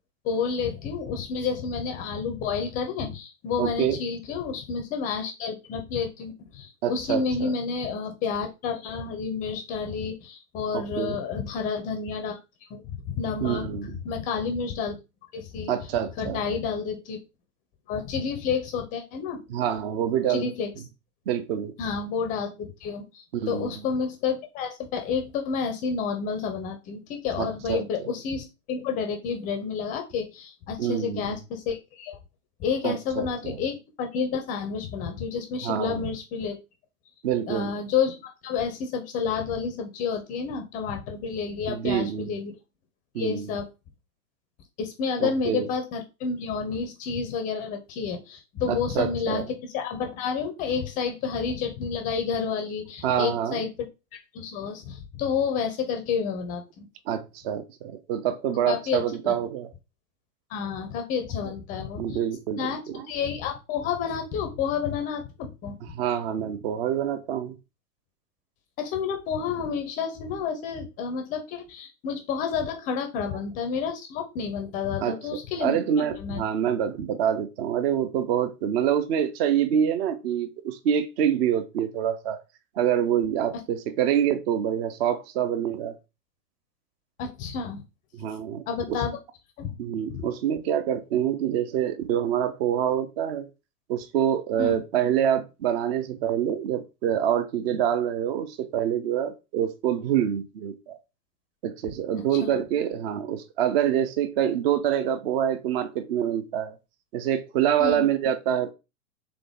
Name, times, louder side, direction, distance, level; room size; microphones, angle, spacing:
voice 1, 0.2-12.4 12.7-13.7 14.0-15.0 15.3-15.7 16.2-17.2 17.9-19.4 20.3-20.7 21.8-32.2 32.6-36.6 37.5-42.6 43.2-43.7 44.8-53.9 54.3-56.9 58.7-59.4 60.5-62.2 62.6-62.8 63.1-65.8 68.8-75.8 76.2-76.4 87.2-87.8 88.7-89.2 89.6-89.7 90.1-90.3 94.6-94.8 102.1-102.2 102.5-102.6 107.8-108.1, left 6 dB, 20° left, 0.5 m, -30 dB
voice 2, 3.6-4.0 6.8-7.5 10.7-11.2 13.4-14.0 15.7-16.4 19.5-20.5 21.3-21.7 23.3-23.8 27.4-27.8 30.8-31.4 32.8-33.6 35.6-36.0 37.2-37.7 41.7-42.3 43.1-43.5 45.2-45.7 48.7-49.4 53.0-53.6 57.1-59.7 62.0-63.1 65.9-67.5 75.0-75.2 75.6-82.4 82.8-85.9 88.1-88.6 88.9-89.0 89.8-93.5 93.9-101.0 101.6-106.8 107.1-108.7, right 9 dB, 40° right, 0.6 m, -26 dB
3.9 x 3.4 x 3.4 m
figure-of-eight pair, 105°, 46 cm